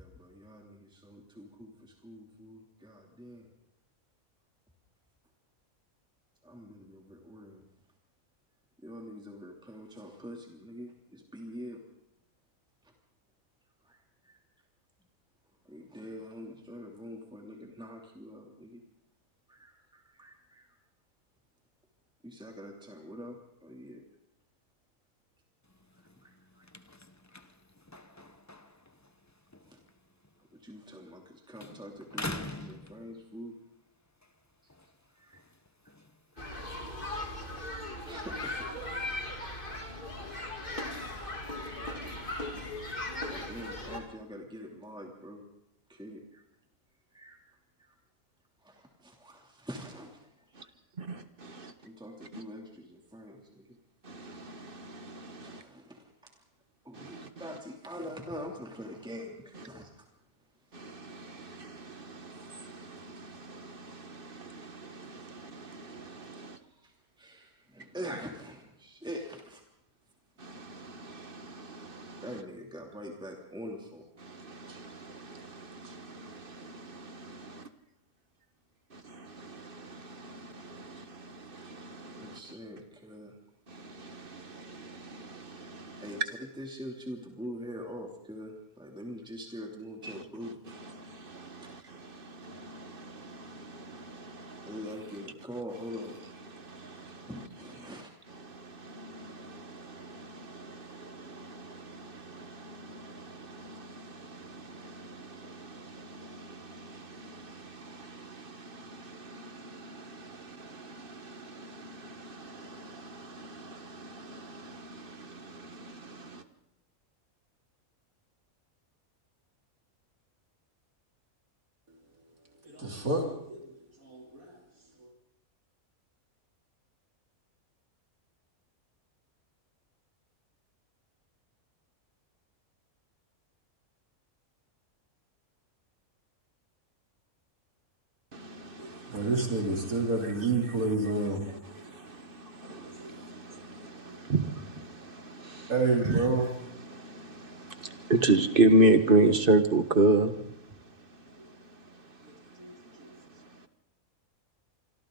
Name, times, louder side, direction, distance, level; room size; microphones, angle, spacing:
voice 1, 0.0-3.5 6.4-7.6 8.8-11.8 12.8-12.9 13.8-14.4 15.6-18.8 19.5-20.7 22.2-24.0 26.2-26.7 29.6-29.8 30.5-33.5 35.1-35.4 36.3-36.7 37.5-37.8 38.0-38.8 43.3-45.4 45.9-46.4 47.1-48.0 48.6-50.8 51.8-53.8 55.4-56.1 56.8-59.9 60.8-61.5 62.4-62.7 66.4-69.6 72.2-74.0 82.1-83.4 86.0-90.6 91.6-91.7 94.6-96.2 97.3-98.1, equal, 5° right, 2.9 m, -44 dB
sound 1, 25.6-31.3 31.6-33.6 34.1-37.1, left 2 dB, 15° left, 0.9 m, -46 dB
sound 2, 36.4-44.0, left 1 dB, 35° left, 3.2 m, -38 dB
voice 2, 51.0-51.7 52.3-52.4 54.0-55.6 56.9-57.5 60.7-66.6 70.4-72.3 74.2-77.5 78.9-82.4 83.7-86.1 90.0-90.2 90.7-94.8 96.5-97.3 97.8-98.0 98.3-116.4 138.3-139.2 141.8-145.7 146.1-146.2 146.9-153.7, right 2 dB, 40° right, 1.6 m, -33 dB
voice 3, 121.9-125.1 138.8-142.2 142.8-143.2 144.1-144.2 145.7-147.1 151.4-151.5 152.2-153.2, right 3 dB, 75° right, 3.7 m, -31 dB
27.0 x 25.0 x 3.9 m
omnidirectional pair, 1.5 m